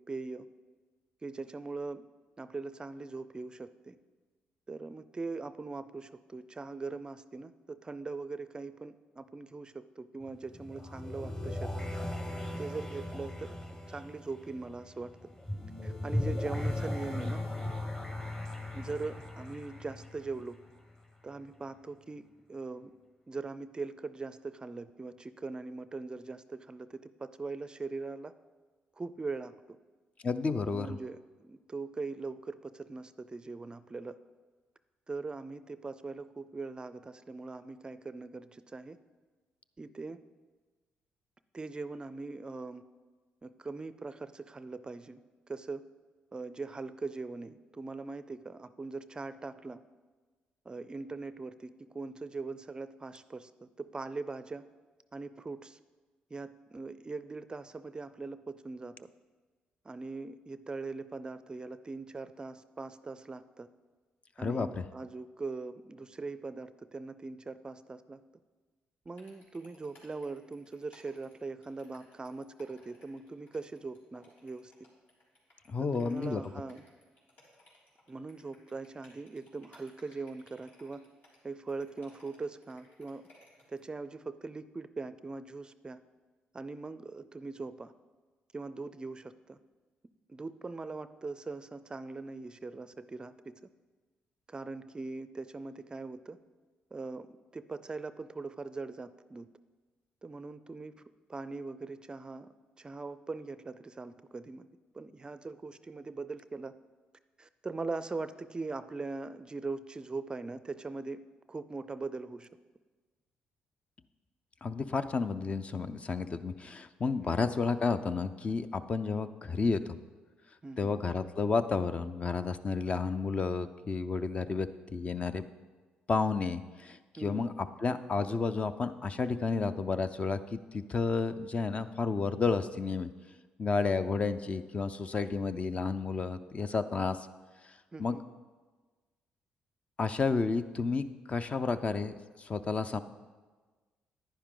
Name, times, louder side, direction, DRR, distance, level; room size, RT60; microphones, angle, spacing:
voice 1, 0.1-0.4 1.2-2.1 2.4-4.0 4.7-12.0 12.6-13.6 13.9-15.1 15.8-17.4 18.7-20.6 21.2-22.9 23.3-28.3 29.0-29.8 30.7-34.2 35.1-39.0 39.8-40.2 41.5-42.8 43.4-45.2 45.5-45.9 46.3-49.8 50.7-54.7 55.1-55.8 56.3-59.1 59.8-63.7 64.4-68.2 69.1-74.7 75.8-76.8 78.1-81.1 81.4-83.3 83.7-86.0 86.5-87.9 88.5-89.6 90.3-93.3 94.5-96.4 96.9-97.3 97.5-99.5 100.2-100.9 101.3-104.7 104.9-106.7 107.4-112.5 117.3-117.5 120.6-120.9 127.2-127.5 137.9-138.2, right 3 dB, 25° right, 14 dB, 0.4 m, -41 dB
sound 1, 10.2-21.0, left 1 dB, 20° left, 1.3 m, -37 dB
voice 2, 30.2-31.0 64.4-64.8 75.7-76.4 114.6-120.0 120.8-125.4 126.1-133.1 133.6-137.3 137.6-138.2 140.0-143.0, left 4 dB, 35° left, 11 dB, 0.5 m, -31 dB
sound 2, 69.2-83.8, left 1 dB, 65° left, 3.6 m, -61 dB
10.0 x 9.9 x 3.8 m, 1.3 s
supercardioid pair, 75°, 3 cm